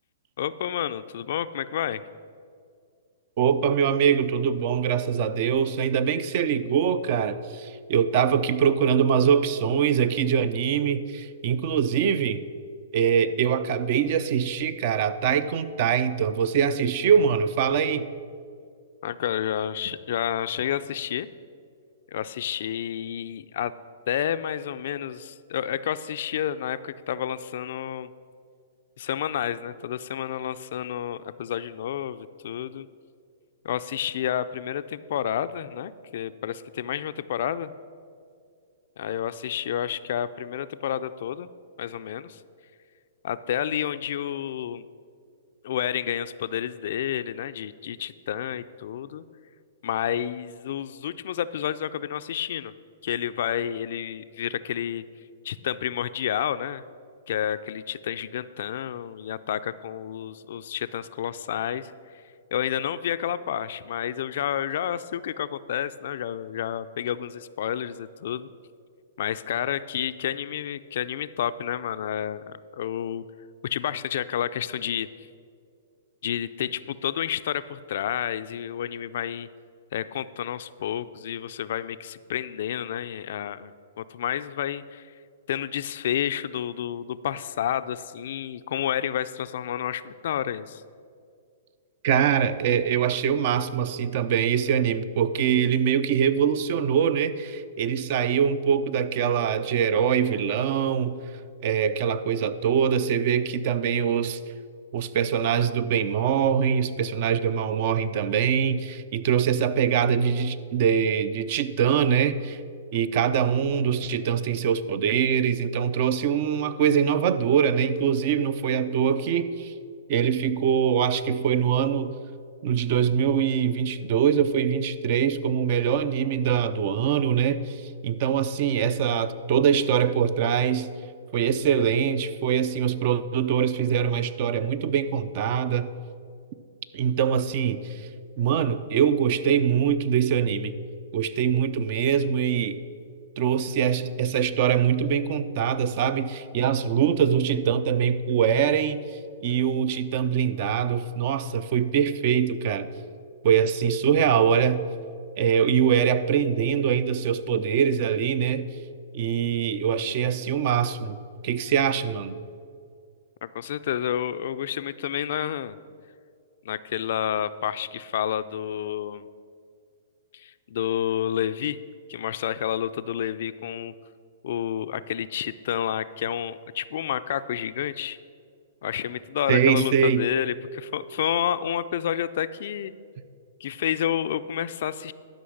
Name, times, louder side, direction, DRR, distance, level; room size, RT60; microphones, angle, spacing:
voice 1, 0.4-2.0 19.0-21.3 22.1-23.7 24.1-28.1 29.0-32.9 33.6-37.7 39.0-41.5 41.8-42.4 43.2-44.8 45.6-49.2 49.8-52.7 53.0-55.0 55.4-56.8 57.3-61.9 62.5-68.5 69.2-72.4 72.8-73.2 73.6-75.1 76.2-79.5 79.9-83.7 84.0-85.1 85.5-90.8 163.4-165.8 166.7-169.2 170.3-171.8 172.1-173.9 174.4-178.2 178.8-182.9 183.6-185.1, left 10 dB, 60° left, 13 dB, 0.4 m, -30 dB
voice 2, 3.4-12.4 12.9-18.1 92.0-101.2 101.6-104.4 104.9-112.6 112.9-119.7 120.1-122.2 122.6-130.9 131.3-135.9 136.9-138.1 138.4-140.7 141.1-142.8 143.4-149.0 149.4-152.9 153.4-154.8 155.4-158.7 159.1-161.2 161.4-162.4 179.5-180.3, right 8 dB, 50° right, 14 dB, 0.5 m, -23 dB
11.5 x 5.2 x 6.4 m, 2.3 s
hypercardioid pair, 140°, 0 cm